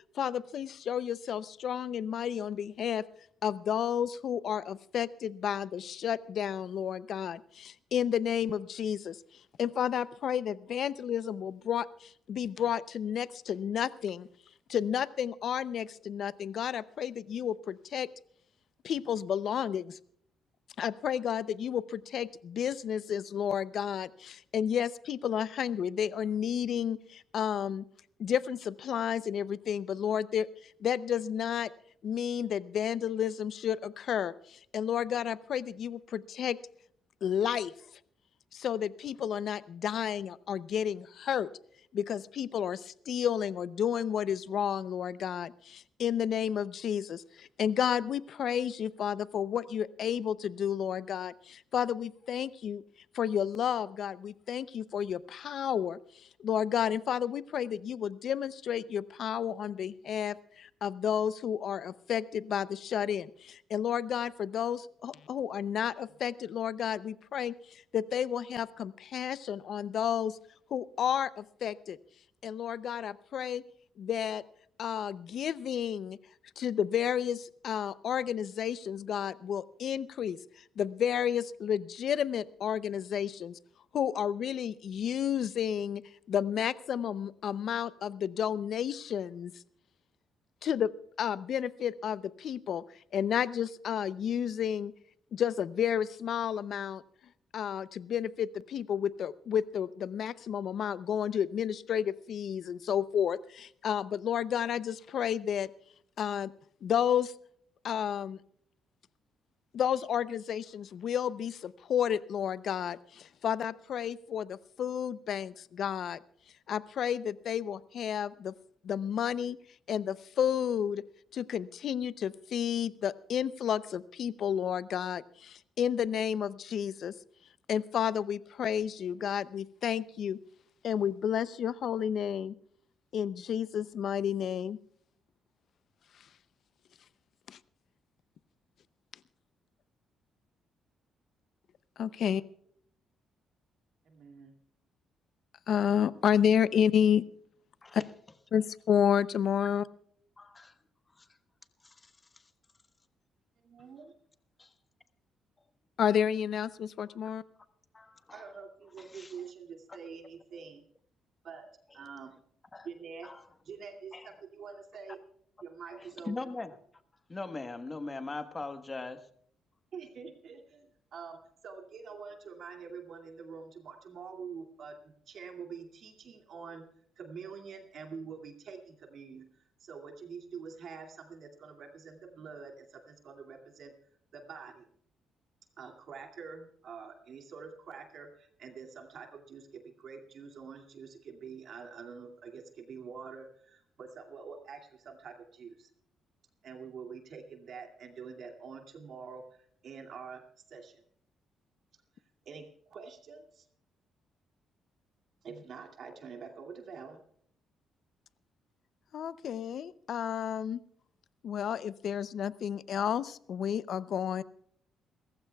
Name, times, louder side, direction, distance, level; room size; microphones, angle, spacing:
voice 1, 0.2-3.0 3.4-9.2 9.6-14.3 14.7-18.1 18.8-20.0 20.8-27.8 28.2-30.5 30.8-31.7 32.0-36.6 37.2-37.7 38.5-41.5 41.9-52.8 53.1-56.0 56.4-70.4 70.7-72.0 72.4-73.6 74.0-74.4 74.8-76.2 76.6-80.4 80.8-83.6 83.9-86.0 86.3-89.5 90.6-90.9 91.2-92.8 93.1-94.9 95.3-97.0 97.5-105.7 106.2-106.5 106.8-107.3 107.8-108.4 109.7-116.2 116.7-118.5 118.8-119.6 119.9-121.0 121.3-127.1 127.7-130.4 130.8-132.6 133.1-134.8 137.5-137.6 142.0-142.4 145.7-147.2 147.9-148.0 148.5-149.9 156.0-157.4 209.1-210.8 211.4-214.4, left 9 dB, 65° left, 0.6 m, -31 dB
voice 2, 144.0-144.6 153.6-154.1 158.3-160.8 161.4-161.7 161.9-162.3 162.8-163.3 163.6-165.2 165.6-166.5 169.9-176.9 177.2-179.5 179.8-183.9 184.3-184.9 185.8-195.9 196.6-200.4 200.7-201.0 202.5-203.7 205.4-207.2, right 5 dB, 65° right, 2.4 m, -46 dB
voice 3, 150.4-150.7 151.2-151.3 151.8-152.5 154.6-154.7 157.9-158.5 159.0-159.3 162.7-162.9 163.2-163.5 164.1-164.3 165.9-166.7 167.3-169.3, left 3 dB, 25° left, 1.3 m, -41 dB
28.5 x 15.0 x 2.3 m
cardioid pair, 90°, 0 cm